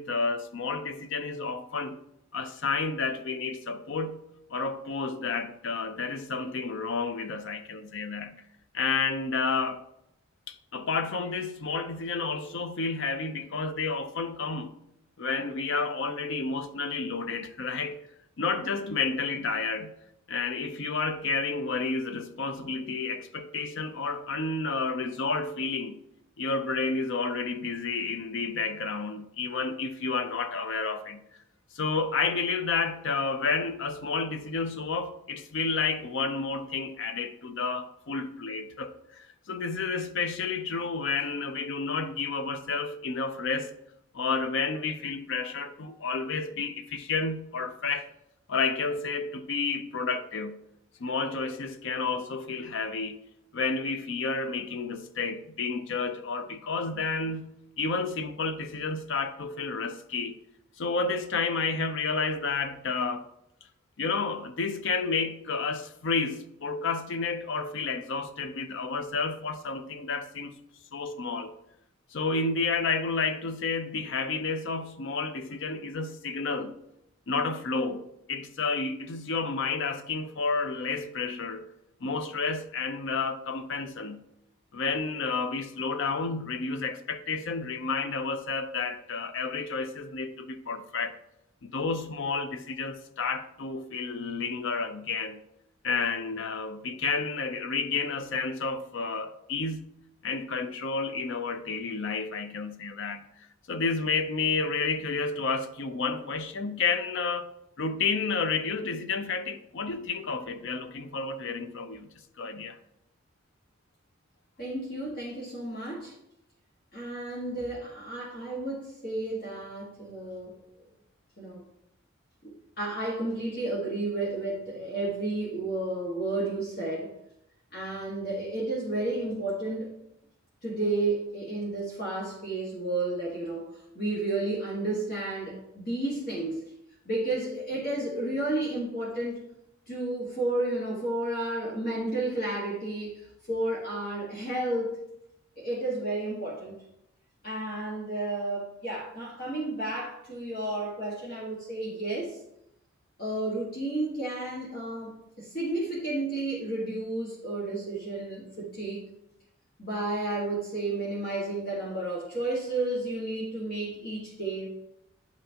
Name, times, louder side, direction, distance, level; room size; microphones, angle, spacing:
voice 1, 0.0-2.0 2.3-4.3 4.5-8.4 8.7-9.8 10.5-14.8 15.2-18.0 18.4-19.9 20.3-26.0 26.4-31.3 31.7-43.7 44.1-48.1 48.5-50.6 51.0-53.3 53.5-60.4 60.8-63.3 64.0-70.6 70.9-71.6 72.1-76.8 77.3-81.7 82.0-84.3 84.7-91.1 91.6-95.4 95.8-99.9 100.2-103.3 103.7-112.1 112.4-112.8, left 4 dB, 65° left, 0.6 m, -31 dB
voice 2, 114.6-116.1 116.9-120.6 121.4-121.6 122.4-127.2 127.7-129.9 130.6-136.6 137.1-139.4 139.9-145.0 145.6-146.8 147.4-152.4 153.2-159.1 159.8-164.8, right 2 dB, 50° left, 1.7 m, -32 dB
10.0 x 5.6 x 2.9 m
head